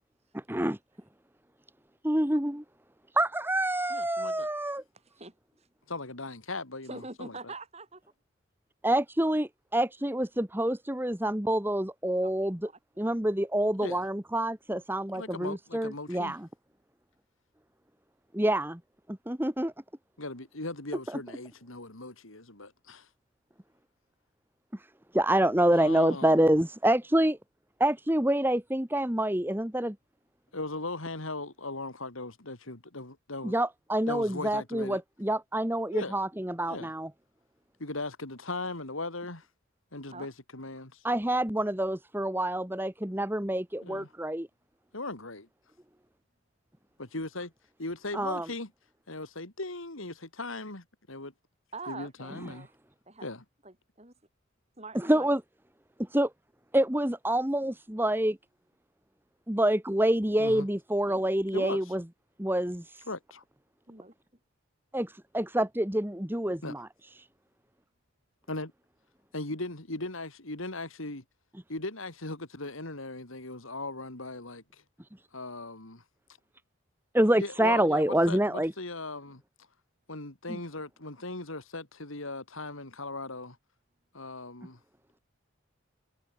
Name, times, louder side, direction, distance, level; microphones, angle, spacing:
voice 1, 0.3-0.8 2.0-2.6 3.1-4.8 8.8-12.6 13.0-16.5 18.3-18.8 19.3-19.7 21.1-21.2 24.7-24.9 25.1-27.4 27.8-29.9 33.4-37.1 41.0-44.5 48.1-48.5 54.9-55.4 56.1-56.3 56.7-58.4 59.5-62.0 62.4-63.0 64.9-66.9 77.1-78.7 80.5-80.6, right 1 dB, 10° right, 1.4 m, -27 dB
voice 2, 3.9-4.5 5.9-7.5 13.8-14.0 15.1-16.3 20.2-23.1 25.7-26.4 30.5-33.5 34.1-35.0 35.9-36.2 36.7-36.9 37.8-39.5 39.9-41.0 43.8-44.1 44.9-45.5 47.0-47.5 47.8-48.7 49.1-51.3 51.9-52.7 53.2-53.4 60.4-60.7 61.5-61.9 63.1-63.4 66.6-66.7 68.5-68.7 69.3-71.2 71.7-74.6 75.3-76.0 77.4-79.4 80.1-83.6 84.1-84.8, left 2 dB, 75° left, 3.5 m, -38 dB
voice 3, 6.9-8.0 12.2-12.7 40.1-40.3 51.7-52.7 53.1-53.3 53.6-54.1 54.8-55.4 61.1-61.2 63.9-64.1, right 3 dB, 30° right, 5.5 m, -44 dB
head